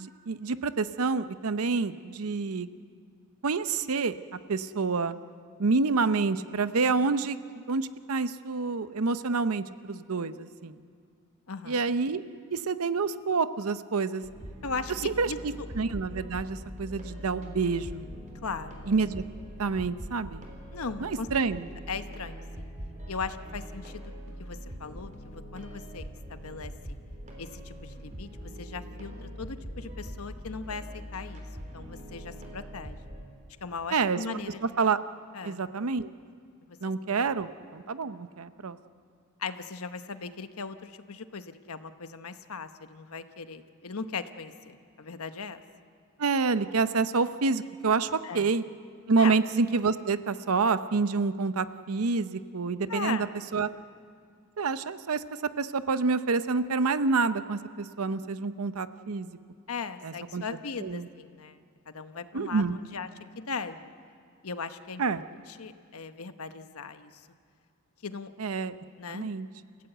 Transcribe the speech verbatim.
de de proteção e também de conhecer a pessoa minimamente para ver aonde onde que tá isso emocionalmente para os dois, assim. E Aham. aí ir cedendo aos poucos as coisas. Eu acho Eu que sempre achei isso estranho, na verdade, essa coisa de dar o beijo claro. imediatamente, sabe? Não, Não é com estranho? certeza. É estranho, sim. E eu acho que faz sentido o que você falou, que vo quando você estabelece esse tipo de limite, você já filtra todo tipo de pessoa que não vai aceitar isso, então você já se protege. Acho que é uma É, ótima se uma maneira pessoa de falar é, exatamente. você Não quero, então tá bom, não quer, próximo. aí você já vai saber que ele quer outro tipo de coisa, ele quer uma coisa mais fácil, ele não vai querer ele não quer te conhecer, a verdade é essa. É, ele quer acesso ao físico, que eu acho ok. Em É. É. momentos em que você tá só a fim de um contato físico e dependendo da É. pessoa você acha: "É só isso que essa pessoa pode me oferecer, eu não quero mais nada com essa pessoa, a não seja um contato físico". É, É só segue sua vida, acontecer. assim, né. Cada um vai para um lado onde Uhum. acha que deve. E eu acho que é É. importante, eh, verbalizar isso, que não É, né, exatamente. tipo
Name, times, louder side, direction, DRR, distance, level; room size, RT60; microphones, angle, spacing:
voice 1, 0.0-2.7 3.4-4.2 4.5-5.1 5.6-10.8 11.7-12.2 12.5-14.2 15.0-18.1 18.9-19.2 19.6-20.4 21.0-21.6 33.9-34.2 34.8-35.0 35.4-36.1 36.8-38.8 46.2-48.6 49.1-53.3 53.5-53.7 54.6-55.2 55.6-59.4 60.0-60.4 60.8-61.1 62.3-62.8 65.0-65.2 68.4-68.7 69.1-69.5, right 4 dB, 80° right, 13 dB, 0.7 m, -28 dB
voice 2, 11.5-11.8 14.6-15.7 18.4-18.9 20.7-21.4 21.9-22.7 23.1-24.1 24.4-27.0 27.4-33.0 33.6-34.6 35.3-35.6 36.7-36.9 39.4-45.6 48.2-48.5 49.2-49.4 52.9-53.3 59.7-61.6 61.9-63.1 63.3-63.9 64.4-65.0 65.5-67.3 68.0-68.3 69.0-69.3, left 4 dB, 80° left, 9 dB, 1.0 m, -38 dB
sound 1, 14.2-33.2, equal, 35° right, 3.6 m, -42 dB
29.5 x 16.0 x 8.0 m, 2.2 s
head